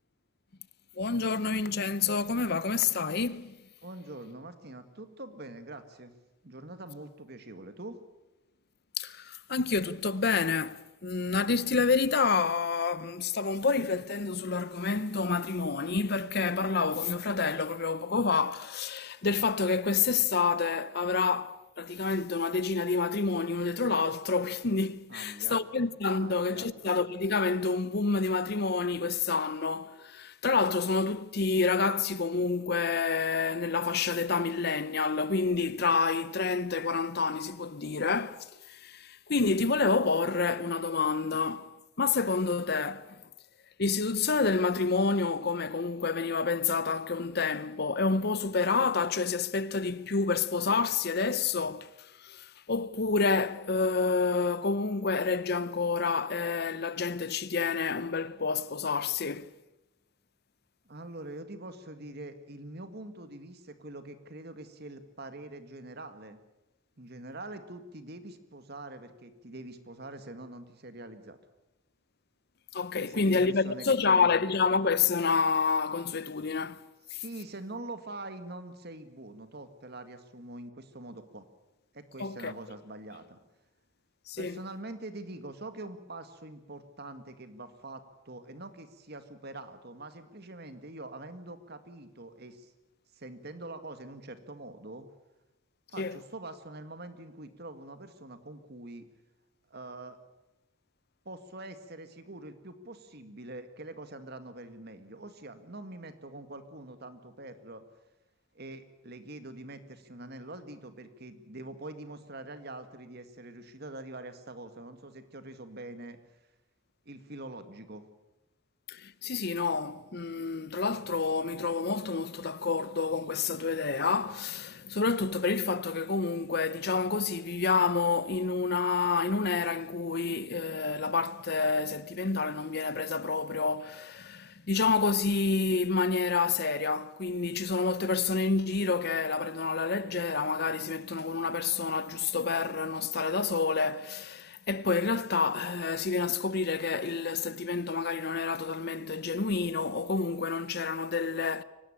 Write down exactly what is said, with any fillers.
Buongiorno Vincenzo, come va? Come stai? Buongiorno Martina, tutto bene, grazie. Giornata molto piacevole. Tu? Anch'io tutto bene. Mm, A dirti la verità, mm, stavo un po' riflettendo sull'argomento matrimoni perché parlavo con mio fratello proprio poco fa del fatto che quest'estate avrà praticamente una decina di matrimoni uno dietro l'altro, quindi Ahia, stavo pensando che ahia. c'è stato praticamente un boom di matrimoni quest'anno. Tra l'altro sono tutti ragazzi comunque nella fascia d'età millennial, quindi tra i trenta e i quaranta anni si può dire. Quindi ti volevo porre una domanda, ma secondo te l'istituzione del matrimonio, come comunque veniva pensata anche un tempo, è un po' superata, cioè si aspetta di più per sposarsi adesso? Oppure eh, comunque regge ancora e la gente ci tiene un bel po' a sposarsi? Allora, io ti posso dire il mio punto di vista è quello che credo che sia il parere generale. In generale tu ti devi sposare perché ti devi sposare, se no non ti sei realizzato. Ok, Se quindi a sei livello persone che sociale, credono. diciamo, questa è una consuetudine. Sì, se non lo fai non sei buono, to te la riassumo in questo modo qua. E questa è Ok, la cosa sbagliata. sì. Personalmente ti dico, so che è un passo importante che va fatto e non che sia superato, ma semplicemente io avendo capito e s- sentendo la cosa in un certo modo, Sì, faccio sto passo nel momento in cui trovo una persona con cui eh, posso essere sicuro il più possibile che le cose andranno per il meglio. Ossia, non mi metto con qualcuno tanto per e le chiedo di mettersi un anello al dito perché devo poi dimostrare agli altri di essere riuscito ad arrivare a sta cosa. Non so se ti ho reso bene il filologico. sì, sì, no, mm, tra l'altro mi trovo molto molto d'accordo con questa tua idea, soprattutto per il fatto che comunque, diciamo così, viviamo in una, in un'era in cui eh, la parte sentimentale non viene presa proprio, diciamo così, in maniera seria. Quindi ci sono molte persone in giro che la prendono alla leggera, magari si mettono con una persona giusto per non stare da sole e poi in realtà eh, si viene a scoprire che il sentimento magari non era totalmente genuino o comunque non c'erano delle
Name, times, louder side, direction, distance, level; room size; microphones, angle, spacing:
voice 1, 1.0-3.6 9.0-43.2 43.8-59.5 72.7-77.2 82.2-82.5 84.3-84.6 96.0-96.2 118.9-151.6, left 4 dB, 55° left, 0.8 m, -28 dB
voice 2, 3.8-6.1 6.4-8.0 25.1-25.6 26.2-26.7 60.9-66.4 67.0-71.4 73.0-74.4 77.1-81.5 81.9-83.4 84.3-92.7 93.1-95.1 95.9-99.1 99.7-100.2 101.3-107.8 108.5-116.2 117.1-118.0, right 2 dB, 50° right, 2.0 m, -44 dB
24.0 x 18.5 x 8.8 m
head